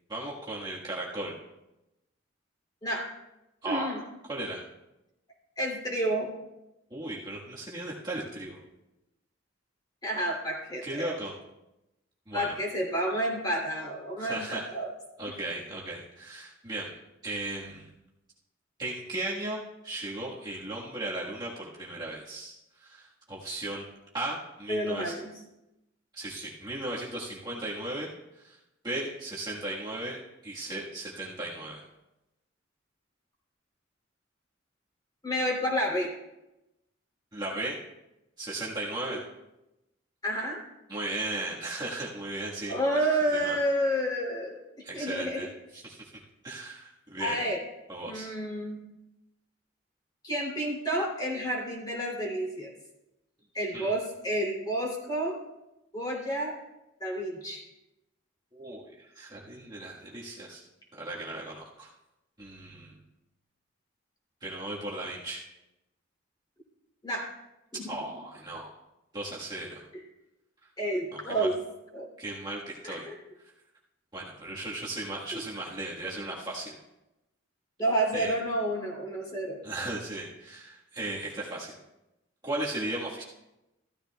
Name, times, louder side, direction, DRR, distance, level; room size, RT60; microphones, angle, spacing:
voice 1, 0.1-1.4 3.6-3.9 4.3-4.6 6.9-8.6 10.8-11.4 12.3-12.5 14.2-14.7 15.2-16.9 17.2-17.9 18.8-22.5 22.8-23.8 24.1-25.1 26.1-28.1 28.4-28.6 28.8-31.8 37.3-37.8 38.4-39.2 40.9-42.8 43.3-43.6 44.8-45.5 45.7-46.1 46.4-47.4 47.9-48.3 53.6-53.9 58.5-60.6 60.9-61.9 62.4-62.9 64.4-65.4 67.9-68.7 69.1-69.8 71.1-71.5 72.2-73.1 74.1-76.8 78.1-78.3 79.6-81.7 82.4-83.2, right 2 dB, 20° right, -6 dB, 1.5 m, -36 dB
voice 2, 3.6-4.0 5.6-6.3 10.0-11.2 12.3-14.9 15.3-15.4 24.7-25.3 35.2-36.1 39.1-39.2 40.2-40.6 42.7-44.6 44.9-45.5 47.2-47.6 48.1-48.8 50.2-52.7 53.5-55.4 55.9-56.5 57.0-57.6 67.0-67.2 67.7-68.0 69.9-70.0 70.8-71.6 71.9-72.1 72.8-73.2 75.3-75.4 77.8-79.6, right 1 dB, 20° left, -3 dB, 2.9 m, -30 dB
15.0 x 13.0 x 2.3 m, 0.93 s
head